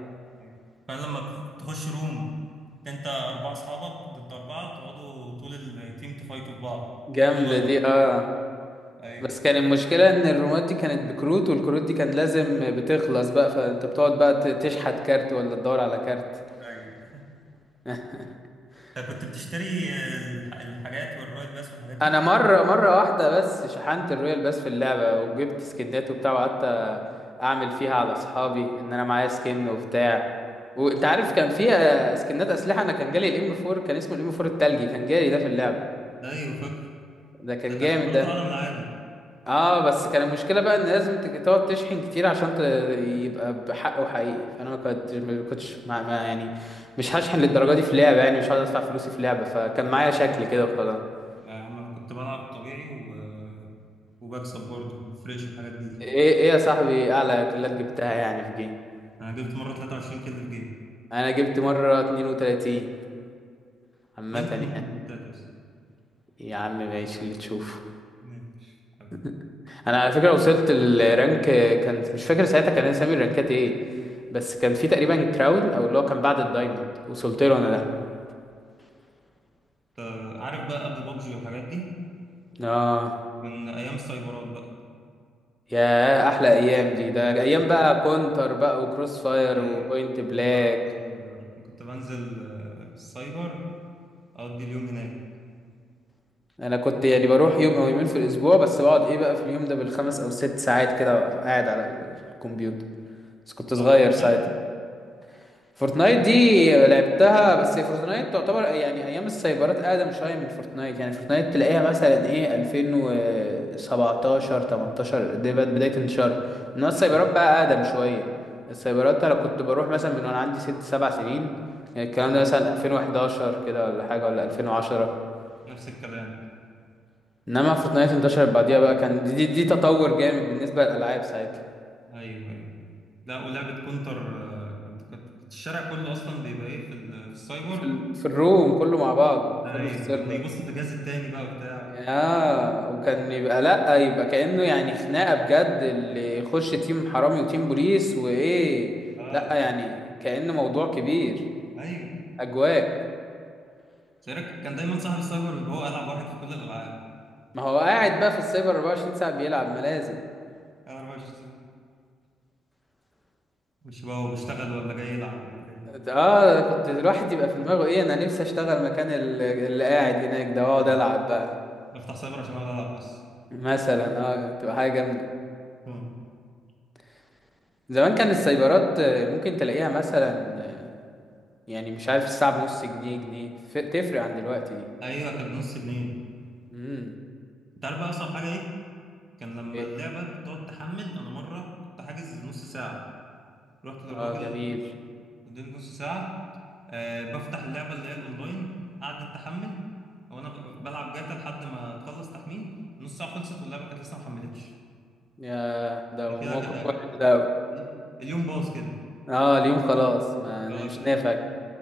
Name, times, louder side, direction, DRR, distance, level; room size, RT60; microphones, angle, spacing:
voice 1, 0.9-2.3 2.8-6.8 7.3-7.6 9.0-9.3 16.6-17.2 19.0-22.1 36.2-36.9 37.6-38.9 51.4-53.7 54.2-56.0 57.7-57.8 59.2-60.7 64.3-65.4 68.2-69.1 80.0-81.9 83.4-84.6 87.3-87.9 89.5-89.8 90.3-93.6 94.3-95.1 103.7-104.3 116.8-117.2 122.2-122.5 125.7-126.4 132.1-132.7 133.2-135.2 135.5-137.9 139.6-142.4 149.2-149.5 151.7-152.1 154.2-156.9 159.5-160.0 160.9-161.6 163.8-165.9 170.7-171.0 171.9-173.2 175.8-176.1 185.0-186.2 187.8-188.6 189.4-191.7 192.0-193.0 193.8-194.9 195.4-196.3 196.9-198.7 199.0-199.8 200.3-202.7 203.0-204.7 206.3-206.9 207.7-207.9 208.2-209.0 210.7-211.4, right 1 dB, 25° right, 1 dB, 1.0 m, -35 dB
voice 2, 7.2-8.3 9.2-16.2 17.9-18.2 22.0-25.5 25.8-27.0 27.4-30.2 30.8-35.8 37.4-38.3 39.5-51.0 56.0-58.7 61.1-62.9 64.2-64.6 66.4-67.8 69.7-73.8 74.3-77.9 82.6-83.1 85.7-90.8 96.6-102.1 102.4-102.8 103.7-104.4 105.8-116.4 116.7-118.3 118.7-121.5 121.9-125.1 127.5-131.5 137.8-140.4 141.9-148.9 149.3-151.4 152.4-152.9 157.5-160.2 165.9-171.5 173.5-175.2 177.9-180.9 181.7-184.9 186.7-187.1 189.7-189.9 194.1-194.8 205.4-206.6 207.2-207.5 209.3-211.4, left 1 dB, 5° left, 4 dB, 0.6 m, -22 dB
7.2 x 3.7 x 4.4 m, 2.2 s
cardioid pair, 90°, 0 cm